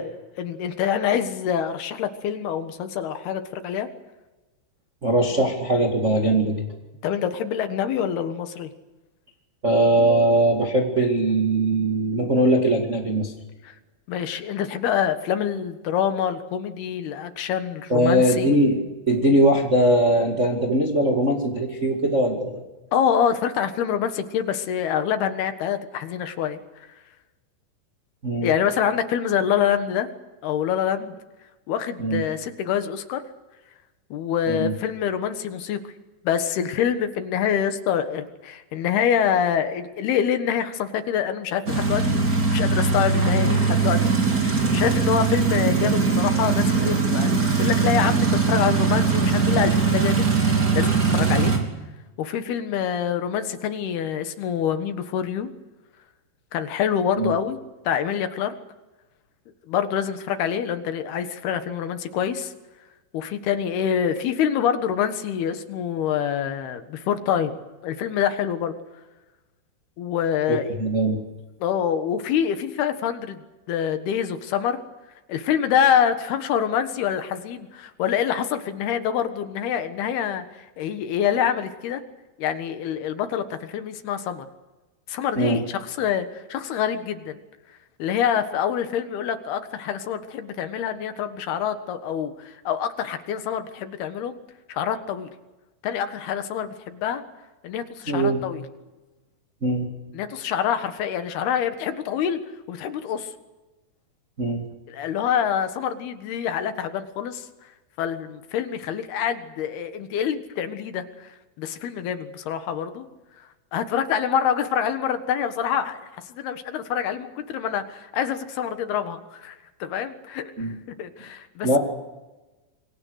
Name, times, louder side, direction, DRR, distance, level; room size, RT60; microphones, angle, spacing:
voice 1, 0.0-3.9 7.0-8.7 13.6-13.7 14.1-18.5 22.9-26.6 28.4-30.1 30.4-31.1 31.7-33.2 34.1-35.8 36.2-42.2 42.5-44.2 44.4-50.3 50.7-51.5 52.2-55.5 56.5-57.6 57.9-58.5 59.7-62.5 63.1-67.6 67.8-68.8 70.0-70.8 71.6-73.4 73.7-74.8 75.3-80.4 80.8-82.0 82.4-84.5 85.1-87.4 88.0-94.4 94.7-95.3 95.8-97.2 97.6-98.6 100.1-102.4 102.7-103.3 104.9-107.5 108.0-111.3 111.6-113.1 113.7-116.0 116.3-119.5 119.8-120.7 121.0-121.8, left 8 dB, 65° left, 9 dB, 2.9 m, -26 dB
voice 2, 5.0-6.7 9.6-13.3 17.9-22.6 28.2-28.5 32.0-32.2 34.5-34.7 51.5-51.6 57.2-57.3 70.5-71.2 85.3-85.6 98.1-98.4 99.6-99.9 104.4-104.6 120.6-120.8 121.6-121.8, right 1 dB, 70° right, 1 dB, 0.7 m, -21 dB
sound 1, 41.7-51.6, right 4 dB, 20° right, 2.7 m, -21 dB
28.0 x 23.5 x 6.5 m, 1.1 s
omnidirectional pair, 5.8 m